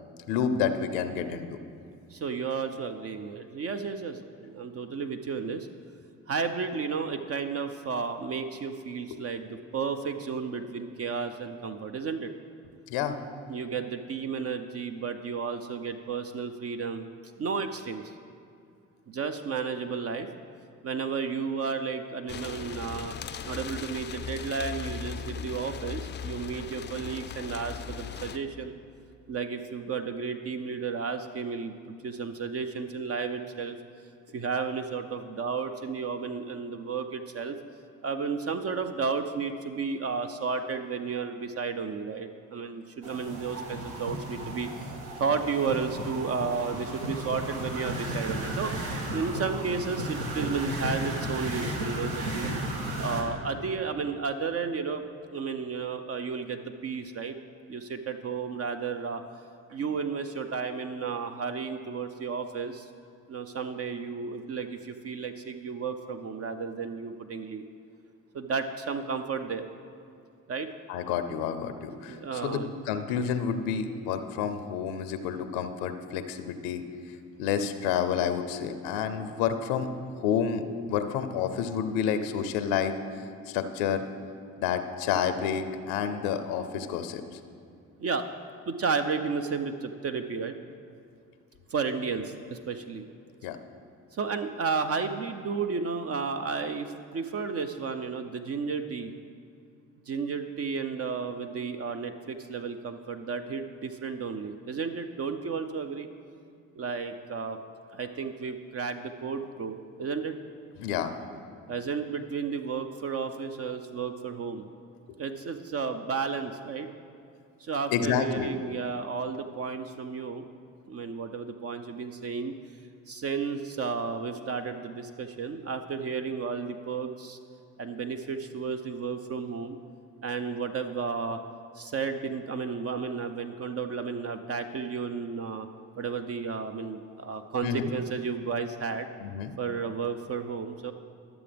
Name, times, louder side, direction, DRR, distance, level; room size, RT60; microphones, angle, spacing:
voice 1, 0.3-1.6 9.1-9.2 12.9-13.2 70.9-76.8 77.4-79.9 80.2-84.0 84.6-87.4 93.4-93.6 110.8-111.1 117.9-118.5 137.6-137.9 139.2-139.5, left 7 dB, 75° left, 9 dB, 0.6 m, -29 dB
voice 2, 2.1-5.7 6.3-12.3 13.5-17.1 17.4-18.2 19.1-20.3 20.8-23.2 23.4-28.7 29.3-33.8 34.3-37.6 38.0-48.7 49.1-52.6 53.0-55.0 55.3-57.4 57.7-59.2 59.7-62.9 63.3-67.6 68.3-69.6 70.5-70.7 72.1-72.7 88.0-88.3 88.7-90.6 91.7-93.0 94.1-99.1 100.1-106.1 106.8-107.6 107.9-110.4 111.7-114.6 115.2-116.9 117.6-120.5 120.9-122.5 123.1-127.4 127.8-129.8 130.2-131.4 131.7-135.7 136.0-139.1 139.6-140.9, right 5 dB, 40° right, 7 dB, 0.5 m, -33 dB
sound 1, 22.3-28.4, left 7 dB, 30° left, 0.4 m, -38 dB
sound 2, 43.0-53.2, right 1 dB, 70° right, 1.3 m, -34 dB
11.5 x 6.9 x 3.4 m, 2.4 s
hypercardioid pair, 50°, 38 cm